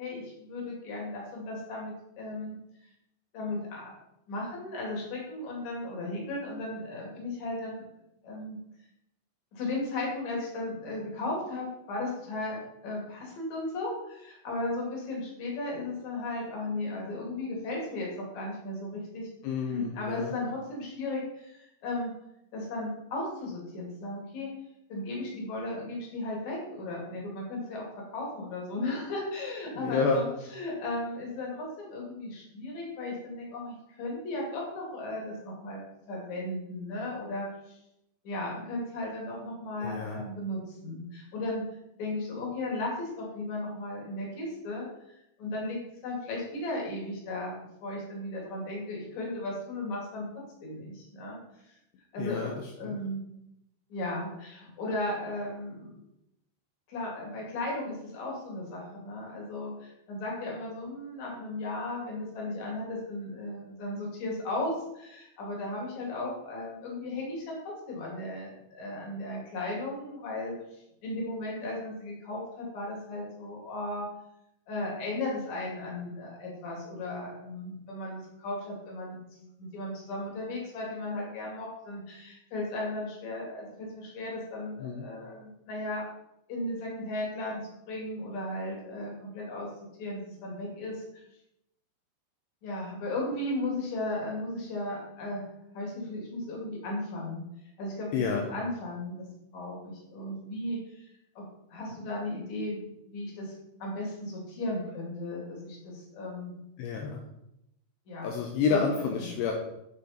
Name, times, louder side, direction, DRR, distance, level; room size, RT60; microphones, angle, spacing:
voice 1, 0.0-2.6 3.3-3.9 4.3-7.9 8.2-8.6 9.5-19.3 19.7-22.1 22.5-24.5 24.9-37.8 38.2-41.7 42.0-50.3 50.6-51.4 51.6-51.7 52.1-53.2 53.9-56.0 56.9-67.6 67.9-74.1 74.7-79.2 79.6-86.1 86.5-89.7 90.0-91.0 92.6-95.4 95.7-97.4 97.8-99.2 99.5-101.1 101.3-103.5 103.8-106.5 108.1-108.3 108.7-108.8 109.2-109.3, left 2 dB, 45° left, -2 dB, 3.0 m, -36 dB
voice 2, 19.4-20.3 29.8-30.2 39.8-40.2 52.2-53.0 84.8-85.1 98.1-98.5 106.8-107.2 108.2-109.5, left 5 dB, 80° left, 1 dB, 2.5 m, -29 dB
10.5 x 5.4 x 4.3 m, 0.83 s
omnidirectional pair, 5.7 m